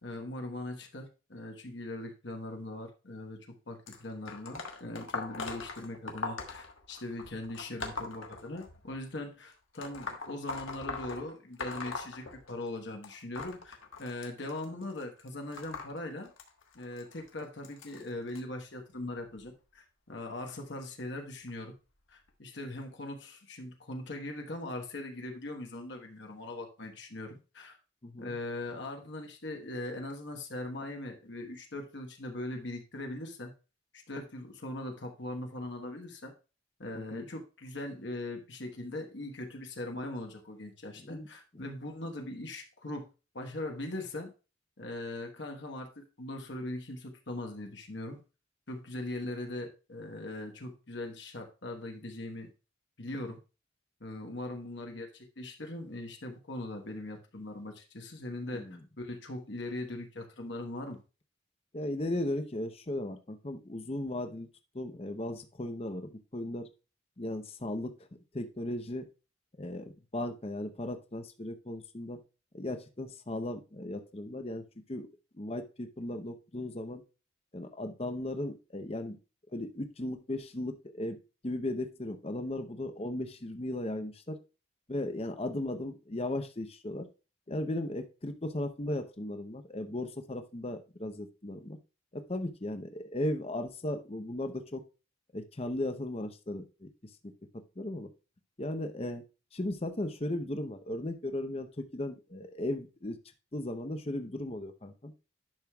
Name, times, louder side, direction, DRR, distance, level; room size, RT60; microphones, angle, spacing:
voice 1, 0.0-16.3 16.7-21.7 22.1-27.8 28.2-33.5 33.9-36.3 36.8-43.1 43.3-44.3 44.8-48.2 48.7-52.5 53.0-53.4 54.0-61.0, left 2 dB, 60° left, 3 dB, 1.2 m, -40 dB
sound 1, 3.9-9.0 9.7-12.8 13.0-18.4 19.2-19.4 20.5-20.6 21.5-21.6 22.3-22.4, left 3 dB, 85° left, 1.4 m, -41 dB
voice 2, 28.0-28.3 37.1-37.3 41.0-41.3 58.5-58.8 61.7-64.5 64.7-66.7 67.2-67.9 68.3-69.1 69.6-72.2 72.5-74.6 74.9-75.1 75.4-77.0 77.5-79.2 79.5-81.2 81.4-84.4 84.9-87.1 87.5-91.8 92.1-94.8 95.3-96.9 97.8-98.1 98.6-99.2 99.5-103.2 103.5-105.1, left 1 dB, 30° left, 8 dB, 0.7 m, -36 dB
10.5 x 6.4 x 2.3 m, 0.31 s
head